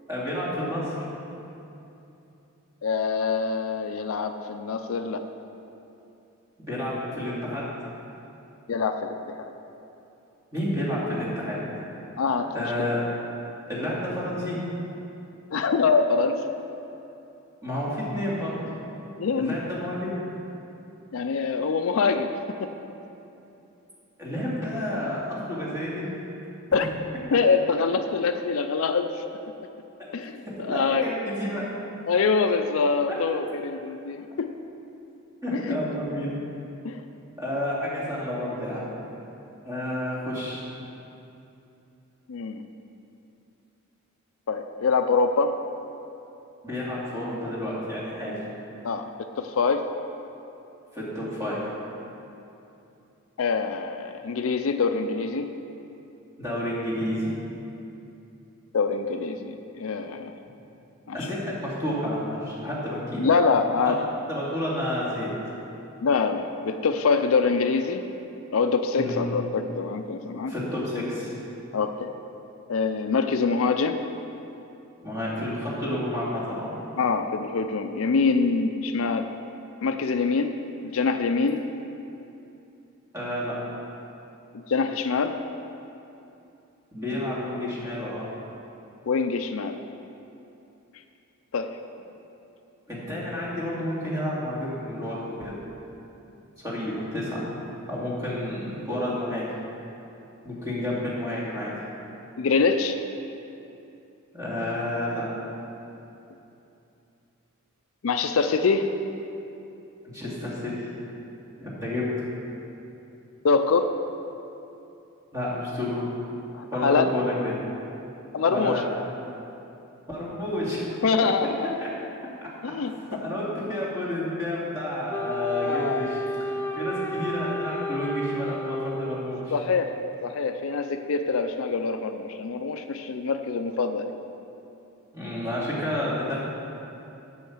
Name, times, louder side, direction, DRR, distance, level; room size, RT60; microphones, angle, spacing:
voice 1, 0.1-1.1 6.7-7.7 10.5-11.6 12.5-13.0 13.7-14.6 17.6-18.6 19.4-20.2 24.2-26.1 30.6-31.6 35.4-36.3 37.4-38.8 39.6-40.6 46.6-48.4 50.9-51.7 56.4-57.3 61.1-63.2 63.8-63.9 64.3-65.3 68.9-69.2 70.4-71.3 75.0-76.7 83.1-83.6 86.9-88.3 92.9-95.6 96.6-97.4 97.9-99.5 100.4-101.7 104.3-105.3 110.1-110.9 111.6-112.0 115.3-115.9 116.7-117.6 118.5-118.9 120.1-120.9 121.8-121.9 123.2-129.5 135.1-136.4, left 1 dB, 15° right, -8 dB, 2.5 m, -30 dB
voice 2, 2.8-5.2 8.7-9.5 12.2-12.5 12.8-12.9 15.5-16.4 19.2-19.6 21.1-22.3 22.6-22.7 26.7-26.9 27.3-29.2 30.1-31.0 32.1-34.6 35.5-35.8 36.8-37.0 42.3-42.7 44.5-45.6 48.8-49.0 49.3-49.9 53.4-55.5 58.7-60.3 61.1-61.2 63.2-64.0 66.0-68.1 68.5-70.5 71.7-72.1 72.7-74.0 77.0-79.3 79.8-81.6 84.5-85.4 89.1-89.8 91.5-91.7 102.4-103.0 108.0-108.9 113.4-114.0 116.5-117.1 118.3-118.8 121.0-121.7 122.6-122.9 125.6-126.0 129.5-129.9 130.2-134.1, left 4 dB, 70° left, 7 dB, 0.4 m, -24 dB
Wind instrument woodwind instrument, 125.1-129.7, equal, 10° left, 0.4 m, -32 dB
8.4 x 6.4 x 7.3 m, 2.8 s
head